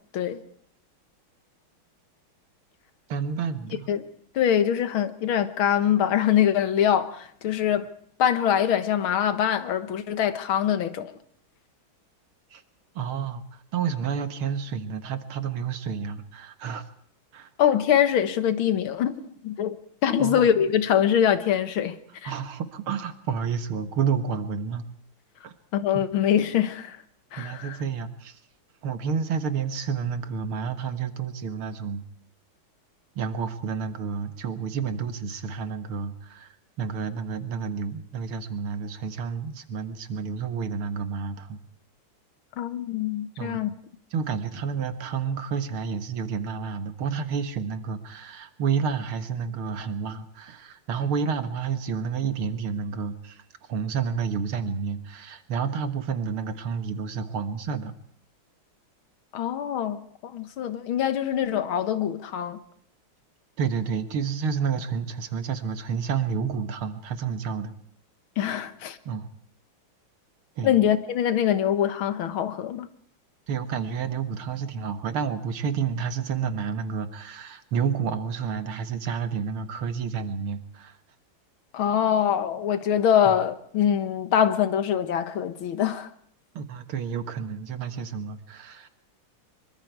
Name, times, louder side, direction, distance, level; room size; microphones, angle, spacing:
voice 1, 3.1-3.9 12.5-12.6 13.0-16.8 17.3-17.5 20.2-20.5 22.2-24.8 25.4-25.5 25.9-26.1 27.4-28.4 28.8-32.0 33.2-41.6 43.4-43.6 44.1-53.4 53.7-57.9 63.6-67.7 69.1-69.3 70.6-70.7 73.5-81.0 83.3-83.4 86.5-88.9, right 6 dB, 80° right, 2.3 m, -30 dB
voice 2, 4.4-7.9 8.2-11.1 17.6-22.3 25.7-27.0 27.3-27.8 42.6-43.7 59.3-62.6 68.4-69.0 70.6-72.9 81.7-86.1, left 9 dB, 75° left, 2.1 m, -24 dB
25.5 x 23.0 x 4.7 m
omnidirectional pair, 2.3 m